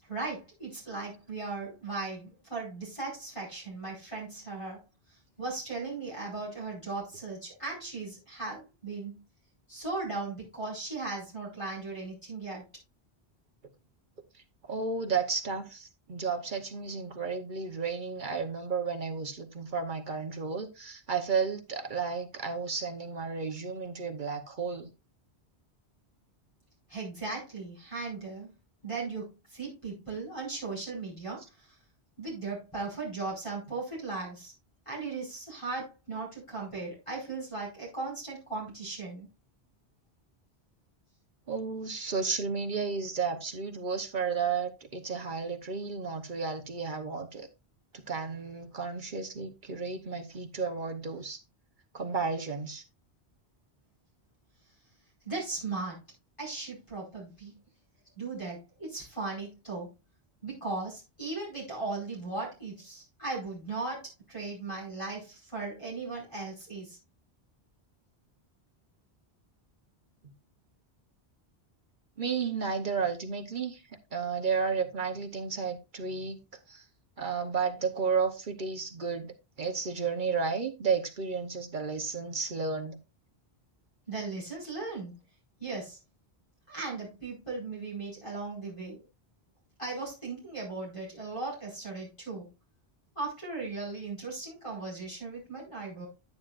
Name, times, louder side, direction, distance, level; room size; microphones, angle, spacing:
voice 1, 0.0-9.2 9.7-12.7 26.9-28.5 28.8-31.8 32.2-34.5 34.8-39.3 55.2-56.0 56.4-57.6 58.2-59.9 60.4-67.0 84.1-85.2 85.6-86.0 86.7-89.1 89.8-92.5 93.1-96.1, right 3 dB, 30° left, 5.1 m, -37 dB
voice 2, 14.6-24.9 41.5-47.5 47.9-51.4 51.9-52.8 70.2-70.3 72.2-76.4 76.7-76.8 77.2-83.0, right 5 dB, 50° right, 1.1 m, -32 dB
10.5 x 9.3 x 2.5 m
omnidirectional pair, 1.1 m